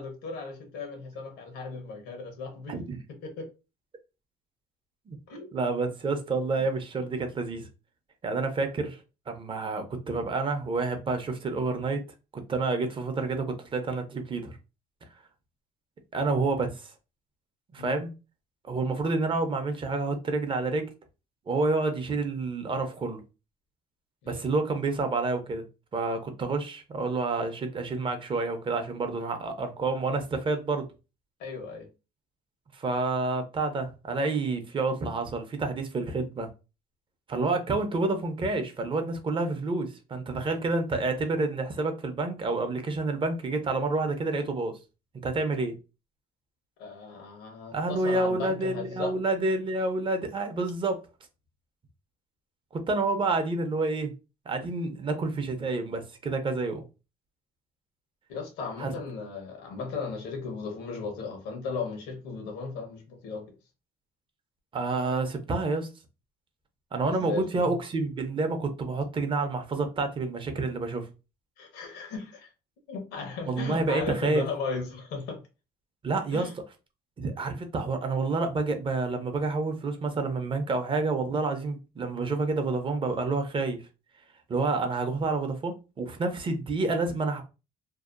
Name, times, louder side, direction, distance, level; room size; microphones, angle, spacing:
voice 1, 0.0-2.8 3.2-3.5 5.3-5.5 17.8-18.0 24.2-24.4 31.4-31.9 46.8-49.2 58.3-63.5 67.0-67.8 71.6-72.5 72.9-75.4 76.3-76.5, left 4 dB, 85° left, 0.9 m, -36 dB
voice 2, 5.5-7.7 8.2-12.0 12.5-14.6 16.1-16.9 17.7-18.1 18.6-20.9 21.5-23.2 24.3-25.7 25.9-30.9 32.7-36.5 37.3-44.7 45.2-45.8 47.7-51.0 52.7-54.1 54.5-56.8 58.8-58.9 64.7-65.9 66.9-71.1 73.4-74.4 76.0-76.5 77.2-83.8 84.5-87.4, right 3 dB, 30° right, 0.6 m, -29 dB
2.7 x 2.0 x 2.4 m
cardioid pair, 110°, 17 cm